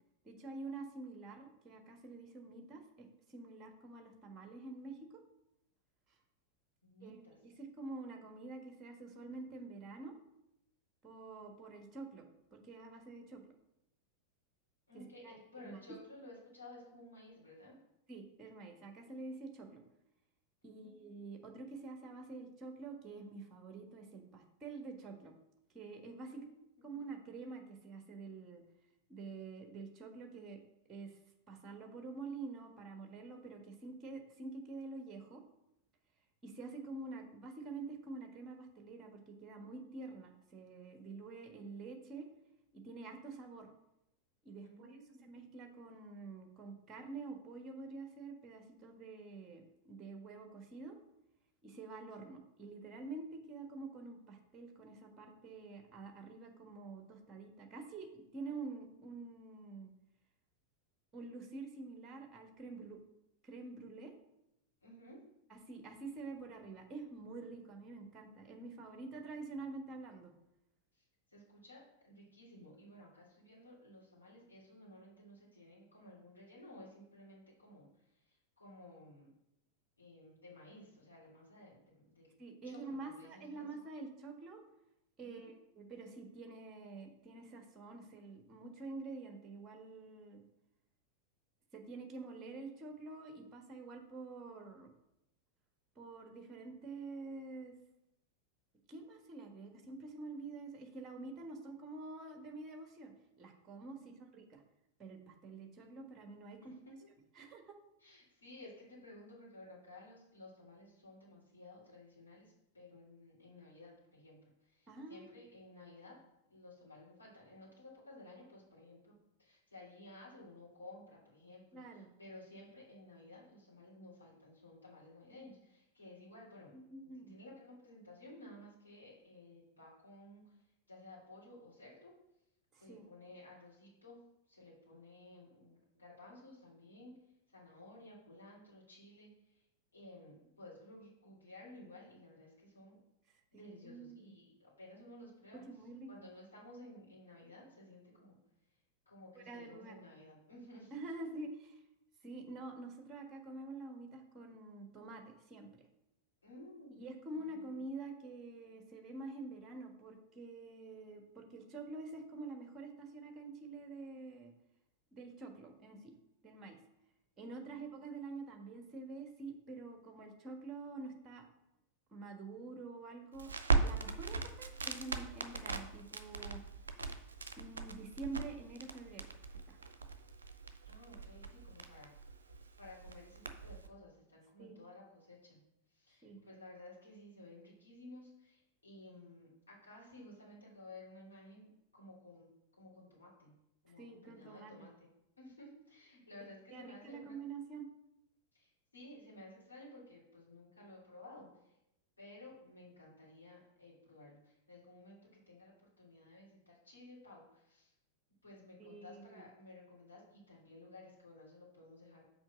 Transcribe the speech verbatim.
De hecho, hay una similar, que acá se le dice humitas, es similar como a los tamales en México. Eh, y eso es como una comida que se hace usualmente en verano por, por el choclo, porque es a base de choclo. Es que, bueno, el choclo lo he escuchado, es como un maíz, ¿verdad? Sí, es maíz, acá se le dice choclo. Y otro que se hace a base del choclo, que es mi favorito, es el pastel de choclo, que es básicamente como una crema que se hace del, de, del choclo, que es pasarlo por un molino para molerlo, pero que sin que, sin que quede el ollejo. Y se hace como una, básicamente es como una crema pastelera porque queda muy tierna, se diluye en leche y tiene harto sabor. Y después eso se mezcla con, con carne o pollo, podría ser, pedacitos de, de huevo cocido, y se va al horno. Y literalmente queda como con un pastel, con esa parte a- arriba como tostadita. Casi tiene un, un, un lucir similar al crème brûlée, crème brûlée. Ujú. Así, así se ve por arriba. Es muy rico, a mí me encanta. Es mi favorito tradicionalmente hablando. Se escucha riquísimo. Y bueno, acá estoy viendo los tamales, esos normalmente no se tienen como algún relleno o es simplemente como, como em, de maíz, o sea, la masa de- de- del Sí, es la choclo, le masa, es decimos la eso. masa del choclo, Ujú. eh, pero sí tiene, tiene sazón, se- muchos ingredientes. Igual se tiene que moler el choclo y pasa igual por, por diferentes... ¿Qué más se le agrega? Siempre se me olvida eso. Es que las humitas no son como de mi devoción. Las como, sí son ricas, pero el pastel de choclo para mí no hay comparación. Sí, es que te pregunto porque, bueno, acá los, los tamales son demasiado tradicionales, pero en, en Navidad, por ejemplo. Ah, Siempre en Navidad los tamales no faltan. En otras épocas del año, pues, por ejemplo, si alguien hace, uno compra, por ejemplo, claro. pero siempre en Navidad los tamales no faltan, son tamales navideños, que es igual, bueno, si Mm, tiene la misma presentación, nada más que eh, va con ya sea pollo o cerdo, se le sí. pone arrocito, se le pone mm, garbanzos también, zanahoria, culantro, chile. Em, puedes gu- googlearlo igual y la verdad es que son deliciosos Sí, y apenas uno los prueba, escucha muy rico. cuando no estamos en, en Navidad se siente como, como que Fuera de estuviéramos en lugar. Navidad. Sí, sí, no, nosotros acá comemos las humitas con tomate siempre. Mm, Y es como una ujú. comida que se ve más en verano porque, porque el choclo esa es como la mejor estación acá en Chile de, del choclo en sí, del maíz. En otras épocas del año también se ve, sí, pero como el choclo no está maduro o algo, la mejor época es en, en verano, tipo mm, diciembre, enero, febrero. Acá. Ah, ok, sí, como para, para comer ese tipo de cosas, estar como en Sí, toda la cosecha. sí. Pues la verdad es que sí, se ven riquísimos. Y mm, acá sí, justamente acabo de ver una imagen como con, como con tomate, como Sí, con acompañado de tomate. tomate. La verdad es que Qué se me rica hace la una, combinación. sí, se me hace extraño porque pues nunca lo he probado, pero me encantaría eh, probarlo. En algún momento que tenga la oportunidad de visitar Chile, Pau, pues me contás para, Sí. me recomendás y también lugares que bueno, eso lo podemos dejar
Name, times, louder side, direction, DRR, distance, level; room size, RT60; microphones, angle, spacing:
voice 1, 0.2-3.1 3.3-5.2 7.0-7.1 7.4-10.1 11.0-12.2 12.5-13.4 15.2-15.4 15.6-15.8 18.1-19.8 20.6-25.3 25.7-26.4 26.8-28.6 29.1-30.6 30.9-31.2 31.5-35.4 36.4-42.3 42.7-43.7 44.4-44.9 45.2-49.6 49.9-51.0 51.6-59.9 61.1-63.0 63.4-64.1 65.5-70.3 82.4-84.6 85.2-90.4 91.7-94.9 95.9-97.8 98.9-104.6 105.0-106.7 107.4-107.7 114.9-115.5 121.7-122.1 126.7-127.4 132.7-133.0 143.5-144.3 145.5-146.1 149.5-150.0 150.9-151.5 152.2-155.7 156.9-164.5 165.1-166.1 166.4-166.8 167.4-171.5 172.1-173.5 173.8-176.6 177.6-179.3 179.7-179.8 184.6-184.8 186.2-186.4 194.0-194.9 196.7-197.9 208.8-209.4, right 3 dB, 25° right, 4 dB, 1.4 m, -47 dB
voice 2, 6.8-7.4 14.9-17.8 20.6-21.2 26.3-26.5 44.6-45.2 64.8-65.2 70.9-79.3 80.0-82.3 82.6-83.7 85.2-85.5 103.9-104.2 106.6-106.9 108.0-116.2 116.5-126.7 127.0-132.1 132.8-134.2 134.5-137.1 137.5-139.6 139.9-143.0 143.5-145.6 146.1-148.4 149.1-150.9 156.4-157.0 157.4-157.7 167.5-167.8 180.8-182.1 182.8-185.6 185.9-191.7 191.9-192.5 192.8-193.5 193.8-195.1 195.4-197.4 198.5-201.7 202.2-207.9 208.4-212.3, left 1 dB, 75° left, -6 dB, 3.0 m, -55 dB
Crackle, 173.3-183.9, right 4 dB, 70° right, 0.6 m, -39 dB
6.2 x 4.6 x 6.2 m, 0.85 s
figure-of-eight pair, 90°, 0 cm